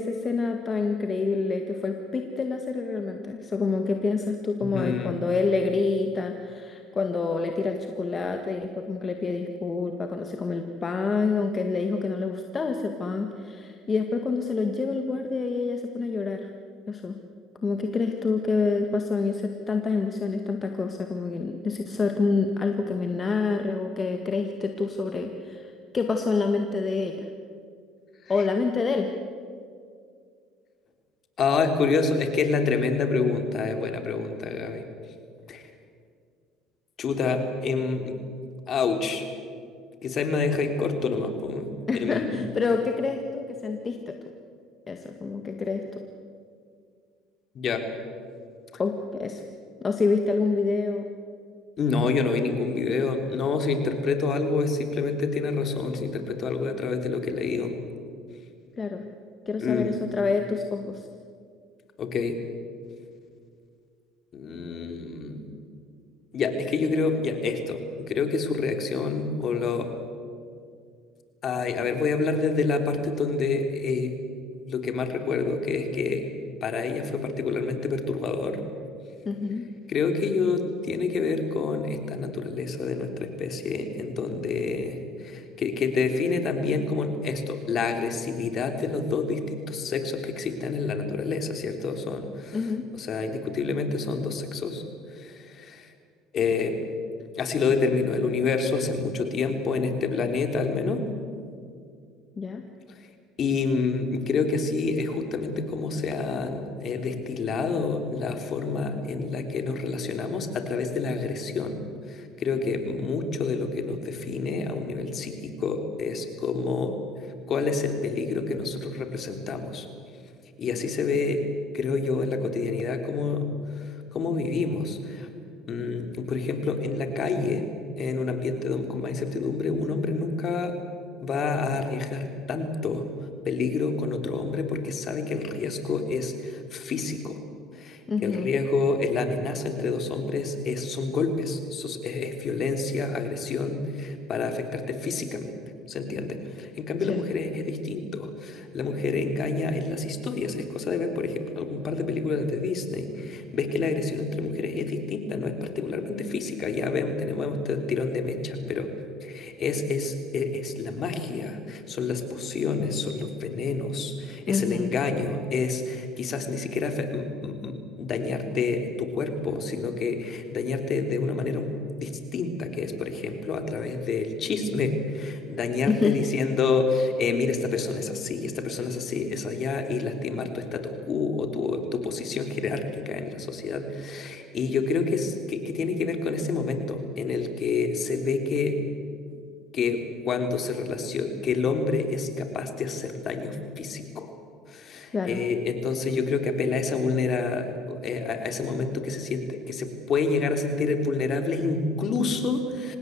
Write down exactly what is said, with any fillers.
esa escena tan increíble que fue el pic de la serie realmente. Eso como que piensas tú como de cuando Mm, él le grita, cuando le tira el chocolate y después como que le pide disculpas, cuando se come el pan, aunque él le dijo que no le gustaba ese pan, y después cuando se lo lleva el guardia y ella se pone a llorar. Eso. Como que crees tú que pasó en ese, tantas emociones, tantas cosas, como que necesito saber como un- algo que me narre o que creíste tú sobre qué pasó en la mente de ella o la mente de él. Ah, es curioso, es que es la tremenda pregunta, es buena pregunta, Gaby. Chuta, em, ouch. Quizás me dejáis corto nomás, po. Em, Pero ¿qué crees tú que sentiste tú? Eso, como que crees tú. ya. O eso. O si viste algún video. No, yo no vi ningún video. No, si interpreto algo es simplemente tiene razón, si interpreto algo a través de lo que he leído. Claro, quiero saber eso a Mm, través de tus ojos. ok. Mm, ya, es que yo creo, ya, esto. Creo que su reacción o lo... Ay, a ver, voy a hablar desde la parte donde eh, lo que más recuerdo, que es que para ella fue particularmente perturbador. Ujú. Creo que ello tiene que ver con esta naturaleza de nuestra especie, en donde que, que define también como esto, la agresividad de los dos distintos sexos que existen en la naturaleza, ¿cierto? Son, o Ujú. sea, indiscutiblemente son dos sexos. Eh, así lo determinó el universo hace mucho tiempo en este planeta al menos. ¿Ya? Y mm, creo que así es justamente como se ha eh, destilado la forma en la que nos relacionamos a través de la agresión. Creo que mucho de lo que nos define a un nivel psíquico es como cuál es el peligro que nosotros representamos. Y así se ve, creo yo, en la cotidianidad cómo, cómo vivimos. Mm, por ejemplo, en la calle, en un ambiente don- con más incertidumbre, un hombre nunca va a arriesgar tanto peligro con otro hombre porque sabe que el riesgo es físico, que el Ujú. riesgo, eh, la amenaza entre dos hombres es, son golpes, sos- es, es violencia, agresión para afectarte físicamente, ¿se entiende? En cambio, la mujer es, es Sí. distinto. La mujer engaña en las historias. Es cosa de ver, por ejemplo, algún par de películas de Disney. Ves que la agresión entre mujeres es distinta, no es particularmente física. Ya vemos, tenemos este tirón de mecha, pero es, es, es la magia, son las pociones, son los venenos, es el engaño, Ujú. es quizás ni siquiera fe- m- m- dañarte tu cuerpo, sino que dañarte de una manera distinta, que es, por ejemplo, a través del chisme, dañarte diciendo, eh, mira, esta persona es así, esta persona es así, es allá, y lastimar tu status quo o tu, tu posición jerárquica en la sociedad. Y yo creo que, es, que, que tiene que ver con ese momento en el que se ve que, que cuando se relaciona, que el hombre es capaz de hacer daño físico. Claro. Eh, entonces yo creo que apela a esa vulnera, eh, a, a ese momento que se siente, que se puede llegar a sentir vulnerable incluso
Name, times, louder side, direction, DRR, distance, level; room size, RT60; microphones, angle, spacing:
voice 1, 0.0-16.5 16.9-17.2 17.6-27.3 28.3-29.1 41.9-44.2 44.9-46.0 48.8-49.4 49.8-51.1 58.8-59.1 59.5-61.1 79.3-79.7 92.5-92.9 102.4-102.6 138.1-138.5 147.0-147.2 164.5-164.9 175.9-176.2 195.1-195.4, left 4 dB, 30° left, 5 dB, 1.8 m, -27 dB
voice 2, 4.6-5.2 31.4-34.8 35.5-35.7 37.0-38.2 38.7-39.2 40.0-42.4 47.5-47.8 48.7-48.8 51.8-57.7 59.6-60.0 62.0-62.4 64.3-65.4 66.3-69.9 71.4-74.1 74.7-76.3 76.6-78.6 79.9-92.6 92.9-94.8 95.1-95.9 96.3-96.7 97.3-101.1 103.4-111.8 112.1-116.9 117.5-119.9 120.6-121.4 121.7-123.5 123.8-125.3 125.7-127.7 128.0-130.8 131.2-133.1 133.4-137.4 137.7-145.5 145.9-158.9 159.2-188.8 189.3-189.4 189.7-194.3 194.7-203.0, left 4 dB, 50° left, 6 dB, 3.5 m, -28 dB
25.5 x 19.0 x 8.2 m, 2.2 s
supercardioid pair, 90°, 0 cm